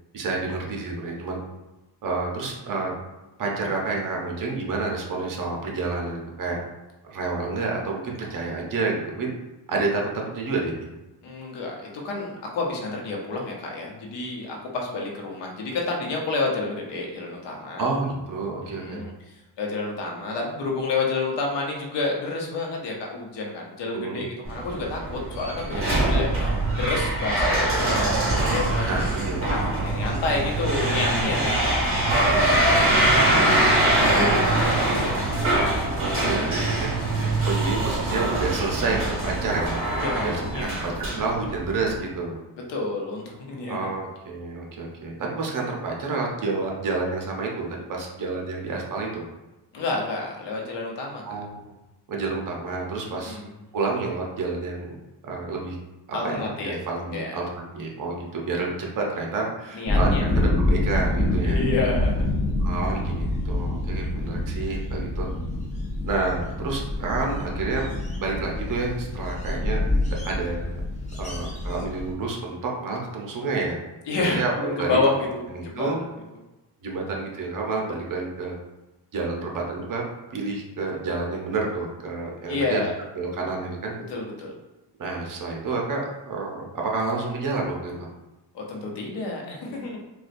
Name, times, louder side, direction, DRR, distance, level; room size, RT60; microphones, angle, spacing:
voice 1, 0.1-1.4 2.0-3.0 3.4-6.6 7.0-9.3 9.7-10.7 17.8-19.0 23.9-24.2 28.9-29.4 32.3-32.7 36.1-36.9 37.1-39.8 40.2-42.4 43.7-49.2 51.2-51.5 52.1-53.4 53.7-54.9 55.2-55.8 56.2-60.1 60.4-61.6 62.6-65.3 66.0-67.9 68.2-69.8 70.1-70.8 71.2-73.8 74.2-75.0 75.5-76.1 76.8-78.5 79.1-82.8 83.2-84.0 85.0-88.1, right 3 dB, 45° right, -1 dB, 0.7 m, -29 dB
voice 2, 11.2-17.8 18.8-26.3 26.8-29.6 29.8-31.7 32.7-33.5 34.0-35.2 40.0-40.9 42.7-43.9 49.7-51.4 53.0-53.5 56.1-56.8 57.1-57.4 59.7-60.4 61.4-62.2 74.1-75.9 82.5-82.9 84.1-84.6 88.5-90.0, left 3 dB, 70° left, -1 dB, 0.9 m, -29 dB
sound 1, 24.4-42.0, right 1 dB, 30° right, 1.2 m, -23 dB
sound 2, 59.9-72.1, left 1 dB, 15° left, 0.6 m, -26 dB
4.1 x 2.4 x 2.5 m, 1.0 s
cardioid pair, 135°, 43 cm